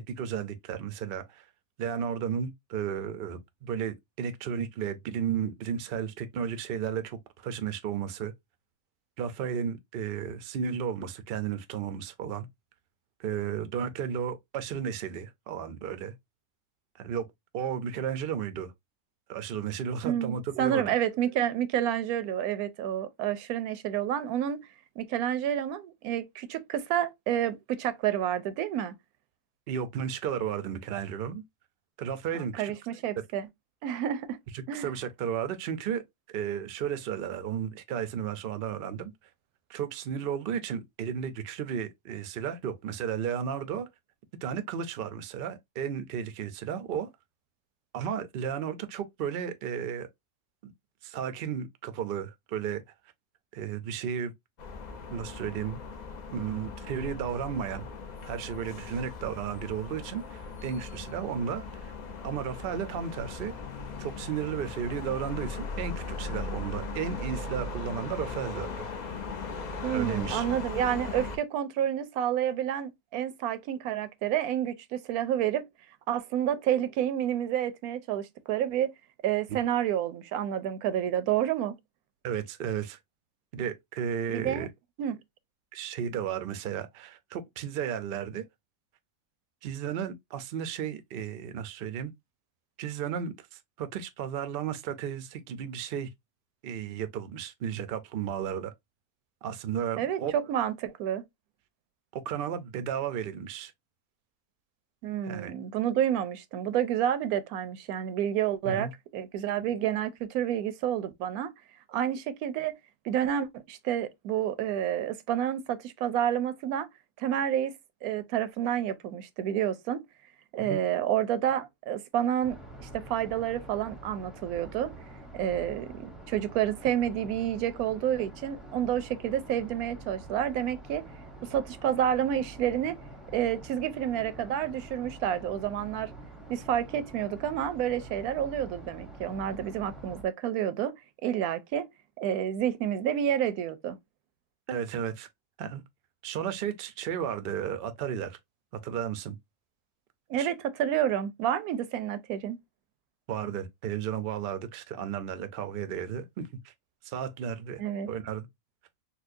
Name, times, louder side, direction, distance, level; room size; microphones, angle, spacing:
voice 1, 0.0-1.5 1.8-8.3 9.2-12.5 13.2-16.1 17.0-17.3 17.5-18.7 19.3-20.8 29.7-31.4 32.0-32.7 34.5-39.1 39.7-43.9 44.4-47.1 47.9-50.1 50.6-50.7 51.0-52.8 53.5-54.3 55.1-55.8 56.3-57.9 58.2-61.9 62.2-63.5 64.0-68.7 69.9-70.5 79.5-79.6 82.2-83.0 83.5-84.7 85.7-88.4 89.6-92.1 92.8-96.1 96.6-98.7 99.4-100.3 102.1-103.7 105.2-105.5 108.6-108.9 120.6-120.8 144.7-145.3 145.6-145.8 146.2-148.4 148.7-149.4 150.4-150.5 153.3-156.7 157.0-157.8 158.1-158.5, right 8 dB, 65° right, 0.5 m, -33 dB
voice 2, 20.0-24.6 25.0-28.9 32.3-33.5 33.8-34.4 34.7-34.9 69.8-75.6 76.1-78.9 79.2-81.8 84.3-84.7 85.0-85.2 100.0-101.3 105.0-111.5 111.9-112.7 113.0-116.9 117.2-117.7 118.0-120.0 120.5-124.9 125.3-131.0 131.4-133.0 133.3-136.1 136.5-140.9 141.2-141.9 142.2-144.0 150.3-152.6 157.8-158.1, right 10 dB, 85° right, 1.1 m, -29 dB
sound 1, 54.6-71.4, left 4 dB, 70° left, 0.4 m, -38 dB
sound 2, 122.4-140.2, right 2 dB, ahead, 0.6 m, -46 dB
4.2 x 2.2 x 2.5 m
omnidirectional pair, 1.5 m